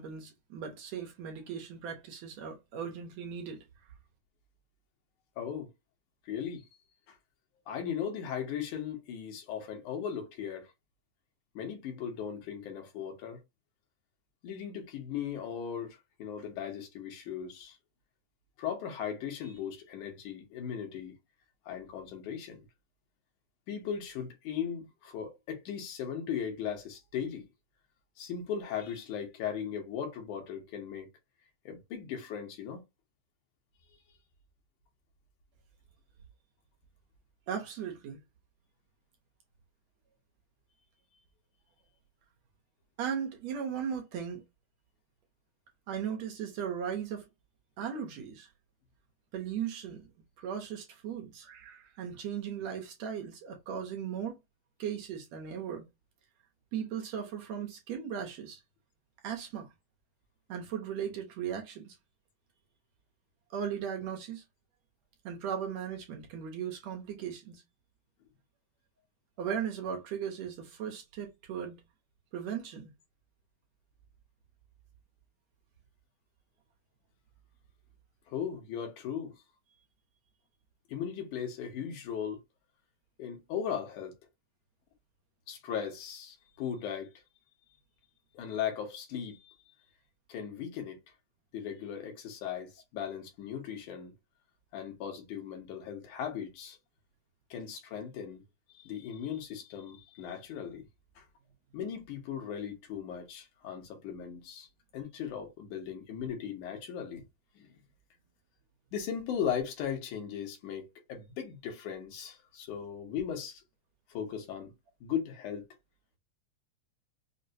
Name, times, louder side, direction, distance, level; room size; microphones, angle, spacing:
voice 1, 0.0-3.6 37.5-38.2 43.0-44.4 45.9-47.2 47.8-48.5 49.3-50.0 50.4-54.4 54.8-55.9 56.7-58.6 59.2-59.7 60.5-62.0 63.5-64.4 65.2-67.6 69.4-71.8 72.3-72.9, right 8 dB, 70° right, 2.0 m, -37 dB
voice 2, 5.4-5.7 6.3-6.6 7.1-7.2 7.7-10.7 11.6-13.4 14.4-17.8 18.6-21.1 21.7-22.7 23.7-27.4 28.2-31.1 31.7-32.8 33.9-34.0 78.3-79.3 80.9-82.4 83.2-84.1 85.5-87.1 88.3-89.5 90.3-91.0 91.5-94.1 94.7-96.8 97.5-98.4 98.7-100.9 101.2-101.3 101.7-104.7 104.9-107.2 107.6-107.7 108.9-113.6 114.1-114.7 115.0-115.6, left 8 dB, 80° left, 2.6 m, -37 dB
5.6 x 2.2 x 2.7 m
omnidirectional pair, 3.4 m